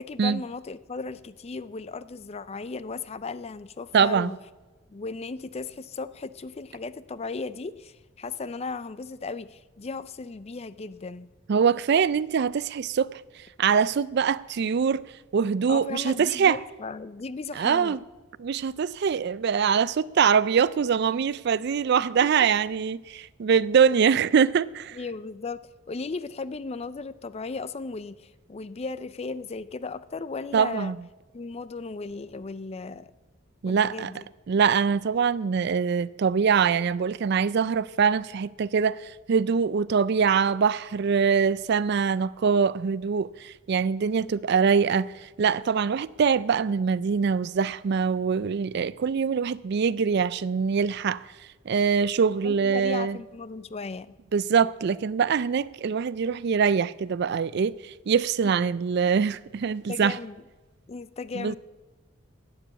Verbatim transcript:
بالك بقى مم. المناطق الخضراء الكتير والارض الزراعيه الواسعه بقى اللي هنشوفها و... طبعا. وان انت تصحي الصبح تشوفي الحاجات الطبيعيه دي. حاسه ان انا هنبسط قوي. دي هفصل بيها جدا. هو كفاية ان انت هتصحي الصبح على صوت بقى الطيور اه وهدوء، مش فعلا الديك هتصحي. بيصحى، الديك اه، بيصحيني. مش هتصحي بقى على صوت عربيات وزمامير، فدي لوحدها يعني بالدنيا. ايوه بالظبط. قولي لي، بتحبي المناظر الطبيعيه اصلا وال... والبيئه الريفيه اللي زي كده اكتر، ولا طبعا. المدن وال... وال... والحاجات لا دي؟ لا، انا طبعا آه، الطبيعه، يعني انا بقولك انا عايزه اهرب فعلا في حته كده، هدوء وطبيعه، بحر، آه، سما، نقاء، هدوء، يعني الدنيا تبقى رايقه. لا طبعا الواحد تعب بقى من المدينه والزحمه، وكل يوم الواحد بيجري عشان يلحق آه، شغل. انت سريعه في المدن شويه. بالظبط. لكن بقى هناك الواحد يروح يريح كده بقى، ايه، يفصل عن ال- الزحمه. يستجم. يستجم.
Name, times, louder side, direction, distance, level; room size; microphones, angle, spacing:
voice 1, 0.0-4.4 4.9-11.3 15.7-18.0 22.0-22.5 24.9-30.9 31.3-33.1 33.7-34.3 52.4-54.1 59.9-60.4 60.9-61.5, left 4 dB, 30° left, 0.4 m, -36 dB
voice 2, 3.9-4.3 11.5-13.2 13.6-15.0 15.3-16.6 17.6-18.0 18.4-25.0 30.5-31.0 33.6-34.1 34.5-51.3 51.7-53.2 54.3-60.2 61.4-61.5, right 6 dB, 55° right, 0.4 m, -23 dB
12.0 x 9.0 x 8.2 m
head